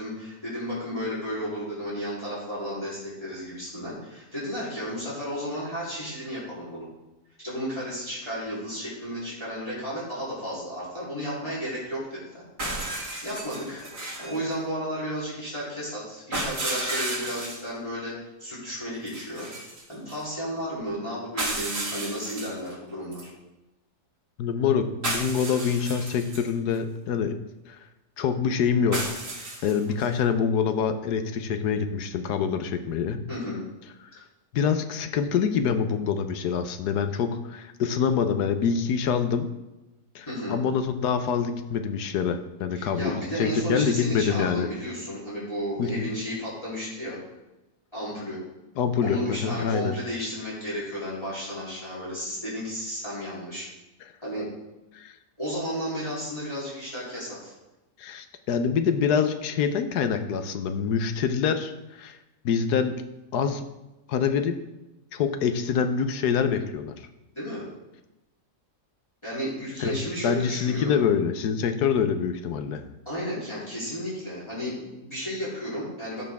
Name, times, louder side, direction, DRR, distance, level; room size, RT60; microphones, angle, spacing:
voice 1, 0.0-6.9 7.4-12.4 13.2-13.9 14.2-19.5 19.9-23.3 33.3-33.6 40.3-40.6 42.7-47.2 47.9-48.4 49.0-53.7 54.2-54.5 55.4-57.5 67.3-67.6 69.2-71.0 73.1-76.2, equal, 15° left, -9 dB, 3.5 m, -33 dB
sound 1, 12.6-14.4 16.3-17.7 19.1-20.2 21.4-22.7 23.1-23.2 25.0-26.5 28.9-30.1, right 2 dB, 75° right, 4.0 m, -33 dB
voice 2, 24.4-27.4 27.7-27.8 28.2-29.0 29.6-33.2 34.5-39.5 40.1-44.7 45.8-46.1 48.8-49.9 54.9-55.1 58.0-62.2 62.4-63.0 63.3-63.6 64.1-64.6 65.1-67.1 69.8-72.8, left 6 dB, 75° left, 8 dB, 1.3 m, -25 dB
12.5 x 6.3 x 3.6 m, 0.99 s
omnidirectional pair, 1.8 m